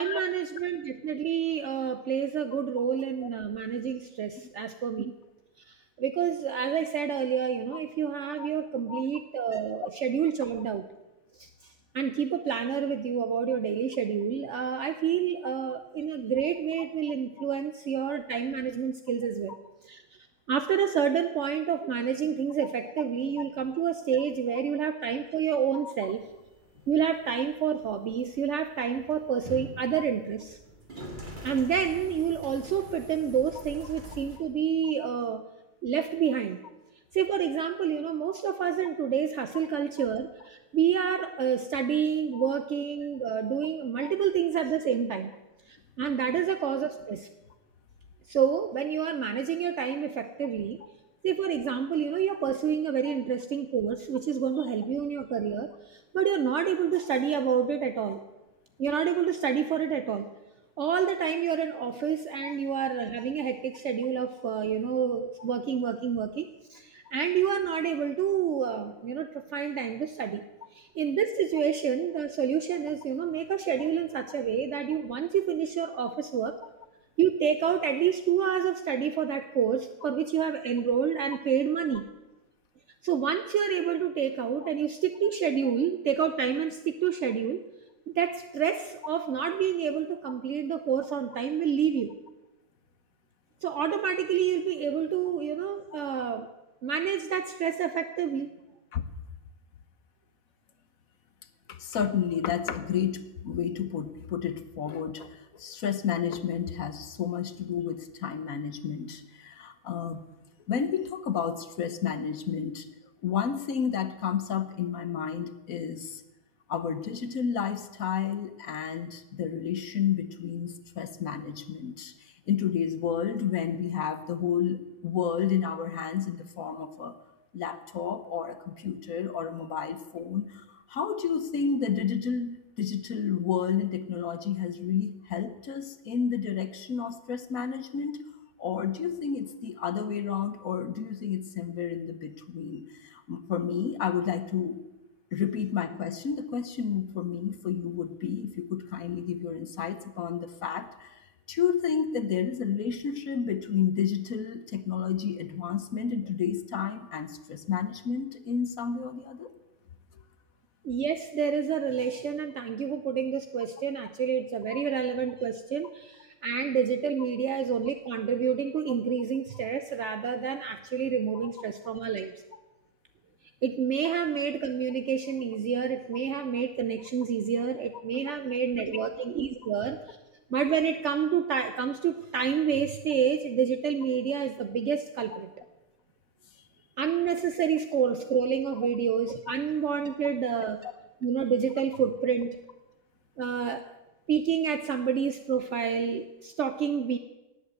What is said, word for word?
Time management definitely uh, plays a good role in uh, managing stress, as per me. Because, as I said earlier, you know, if you have your complete uh, schedule chalked out and keep a planner with you about your daily schedule, uh, I feel uh, in a great way it will influence your time management skills as well. After a certain point of managing things effectively, you'll come to a stage where you'll have time for your own self, you'll have time for hobbies, you'll have time for pursuing other interests, and then you will also fit in those things which seem to be uh, left behind. Say, for example, you know, most of us in today's hustle culture, we are uh, studying, working, uh, doing multiple things at the same time, and that is a cause of stress. So when you are managing your time effectively, say for example, you know, you're pursuing a very interesting course which is going to help you in your career, but you're not able to study about it at all. You're not able to study for it at all. All the time you're in office and you are having a hectic schedule of uh, you know working, working, working, and you are not able to uh, you know to find time to study. In this situation, the solution is, you know, make a schedule in such a way that you once you finish your office work, you take out at least two hours of study for that course for which you have enrolled and paid money. So once you are able to take out and you stick to schedule, take out time and stick to schedule, that stress of not being able to complete the course on time will leave you. So automatically you'll be able to, you know, uh, manage that stress effectively. Certainly, that's a great way to put, put it forward. Stress management has so much to do with time management. Uh, when we talk about stress management, one thing that comes up in my mind is our digital lifestyle and the relation between stress management. In today's world, when we have the whole world in our hands in the form of a laptop or a computer or a mobile phone, how do you think the digital digital world and technology has really helped us in the direction of stress management? Or do you think it's the other way around, or do you think it's somewhere in the between? For me, I would like to repeat my question. The question for me, for you, would be if you could kindly give your insights upon the fact, do you think that there is a relationship between digital technology advancement in today's time and stress management in some way or the other? Yes, there is a relation, and thank you for putting this question. Actually, it's a very relevant question, and digital media is only contributing to increasing stress rather than actually removing stress from our lives. It may have made communication easier, it may have made connections easier, it may have made networking easier, but when it come to ti- comes to time wastage, digital media is the biggest culprit. Unnecessary scroll, scrolling of videos, unwanted, uh, you know, digital footprint, uh, peeking at somebody's profile, stalking people.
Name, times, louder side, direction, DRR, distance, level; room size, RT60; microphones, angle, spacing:
voice 1, 0.0-5.1 5.7-10.8 11.4-11.5 11.9-19.5 19.8-20.0 20.5-26.2 26.9-30.6 31.4-35.4 35.8-36.6 37.1-45.3 45.7-47.3 48.3-50.8 51.2-58.2 58.8-60.3 60.8-70.4 70.7-76.6 77.2-82.1 83.0-87.6 88.1-92.1 93.6-96.5 96.8-98.5 160.8-172.3 173.6-180.2 180.5-185.5 187.0-190.8 191.2-192.6 193.4-193.8 194.3-197.2, right 8 dB, 65° right, 9 dB, 1.0 m, -28 dB
voice 2, 8.4-9.0 23.4-23.5 25.7-25.9 42.3-42.5 43.4-43.5 44.0-44.1 53.1-53.2 62.4-62.5 98.9-99.0 101.7-110.2 110.7-112.9 113.2-116.2 116.7-122.1 122.5-127.1 127.5-138.2 138.6-144.8 145.3-151.2 151.5-159.5 164.7-164.8 171.4-171.5 178.8-179.1 189.5-189.6, left 8 dB, 90° left, 11 dB, 1.5 m, -31 dB
sound 1, 26.0-34.4, equal, 35° right, 2.4 m, -45 dB
18.5 x 8.2 x 7.9 m, 1.0 s
omnidirectional pair, 1.4 m